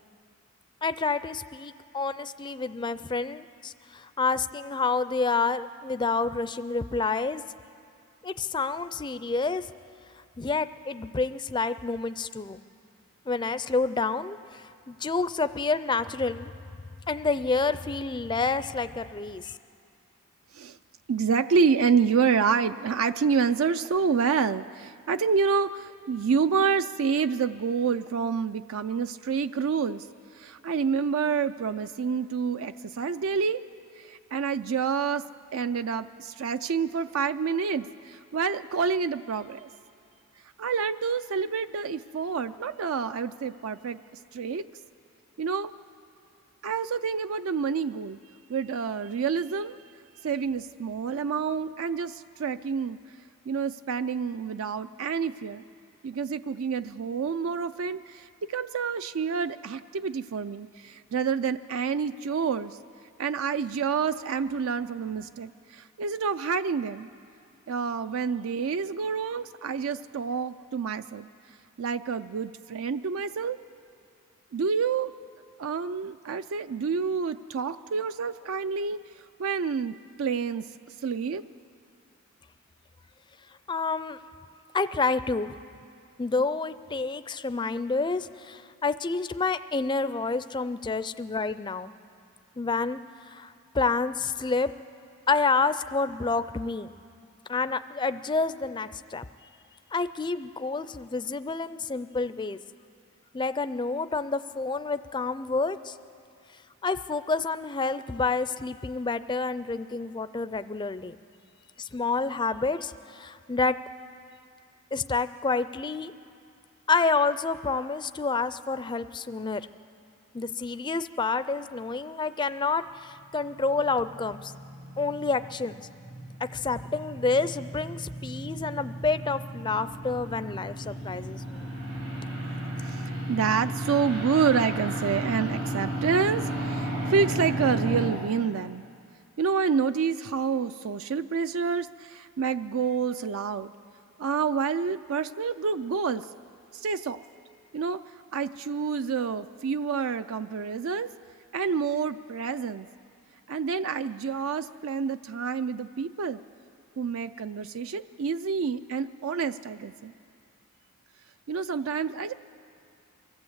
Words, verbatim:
I try to speak honestly with my friends, asking how they are without rushing replies. It sounds serious, yet it brings light moments too. When I slow down, jokes appear natural and the year feel less like a race. Exactly, and you're right. I think you answered so well. I think you know humor saves the goal from becoming a strict rules. I remember promising to exercise daily, and I just ended up stretching for five minutes while calling it a progress. I learned to celebrate the effort, not uh, I would say perfect streaks. You know, I also think about the money goal with uh, realism, saving a small amount and just tracking, you know, spending without any fear. You can say cooking at home more often becomes a shared activity for me rather than any chores. And I just am to learn from the mistake instead of hiding them. Uh, when days go wrong, I just talk to myself like a good friend to myself. Do you, um, I would say, do you talk to yourself kindly when planes sleep? Um, I try to, though it takes reminders. I changed my inner voice from judge to guide now. When plans slip, I ask what blocked me and adjust the next step. I keep goals visible in simple ways, like a note on the phone with calm words. I focus on health by sleeping better and drinking water regularly. Small habits that stack quietly. I also promise to ask for help sooner. The serious part is knowing I cannot control outcomes, only actions. Accepting this brings peace and a bit of laughter when life surprises me. That's so good, I can say. And acceptance feels like a real win then. You know, I notice how social pressures make goals loud, uh, while personal gro- goals stay soft. You know, I choose uh, fewer comparisons and more presence. And then I just plan the time with the people who make conversation easy and honest, I can say. You know, sometimes I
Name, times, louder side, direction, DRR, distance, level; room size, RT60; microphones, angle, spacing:
voice 1, 0.8-7.4 8.2-9.7 10.4-12.6 13.3-16.5 17.1-19.6 83.7-84.2 84.7-85.5 86.2-91.9 92.6-94.7 95.3-96.9 97.5-99.2 99.9-102.6 103.3-106.0 106.8-111.2 111.8-113.8 114.9-116.1 116.9-119.6 120.3-124.5 125.0-125.7 126.4-131.7, left 4 dB, 20° left, 13 dB, 0.4 m, -28 dB
voice 2, 21.1-30.1 30.3-33.6 34.0-35.2 35.5-39.7 40.6-44.0 44.3-44.6 45.4-45.7 46.6-48.2 48.5-49.8 50.2-53.0 53.5-55.6 56.0-62.8 63.2-67.1 67.7-71.3 71.8-73.6 74.5-75.1 75.6-79.0 79.4-80.7 81.0-81.4 132.8-138.8 139.4-143.7 144.2-146.3 146.7-147.2 147.7-148.0 148.3-151.1 151.5-152.9 153.5-156.4 157.0-160.1 161.5-162.3, right 6 dB, 70° right, 11 dB, 0.4 m, -28 dB
sound 1, 123.4-138.1, right 1 dB, 85° right, 7.4 m, -34 dB
23.5 x 15.0 x 8.0 m, 2.4 s
head